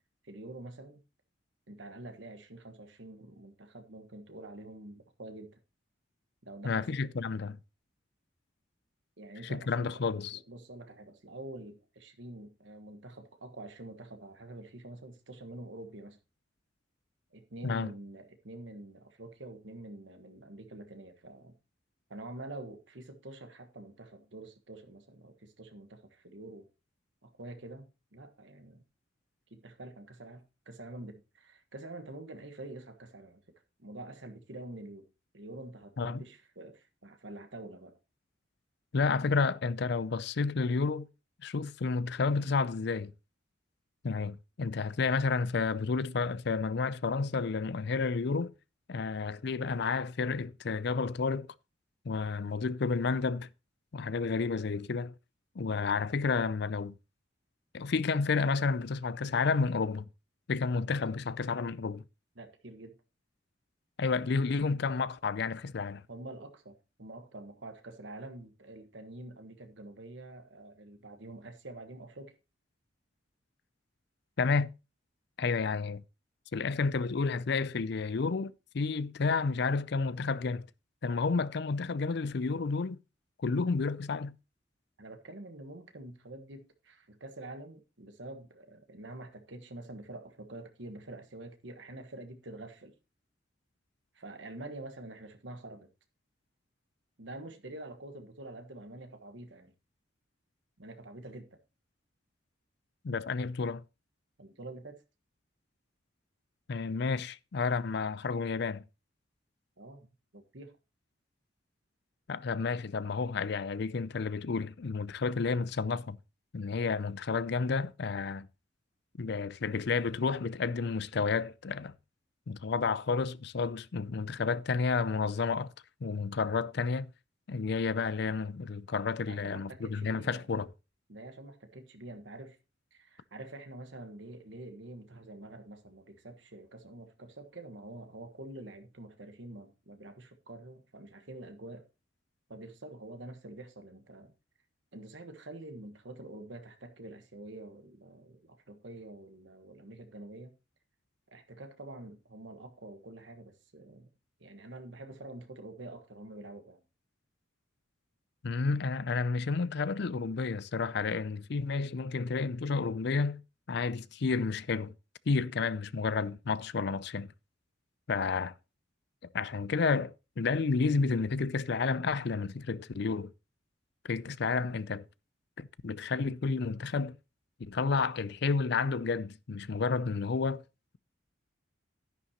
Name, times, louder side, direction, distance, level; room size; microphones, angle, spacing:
voice 1, 0.2-1.0 1.7-5.6 6.4-7.0 9.2-10.0 10.3-16.2 17.3-21.5 22.1-26.7 27.2-28.8 29.5-33.4 33.8-35.1 35.3-37.9 62.3-63.0 66.1-72.3 85.0-92.9 94.1-95.9 97.2-99.7 100.8-101.6 104.4-105.0 109.8-110.7 129.3-130.5 131.1-132.6 132.9-141.9 142.5-144.3 144.9-150.5 151.3-154.1 154.4-156.8, right 2 dB, 70° right, 1.5 m, -47 dB
voice 2, 6.6-7.6 9.4-10.4 17.6-17.9 36.0-36.2 38.9-41.1 41.4-43.1 44.0-48.5 48.9-51.5 52.0-53.5 53.9-55.1 55.6-57.0 57.7-60.1 60.5-62.0 64.0-66.0 74.4-74.7 75.4-76.0 76.5-80.7 81.0-83.0 83.4-84.3 103.0-103.8 106.7-108.8 112.3-116.2 116.5-118.5 119.2-121.9 122.5-125.7 126.0-127.1 127.5-130.7 158.4-163.4 163.7-164.9 165.3-167.3 168.1-168.5 169.3-173.3 174.0-175.0 175.6-177.2 177.6-180.6, left 4 dB, 60° left, 0.5 m, -31 dB
10.5 x 9.9 x 2.9 m
head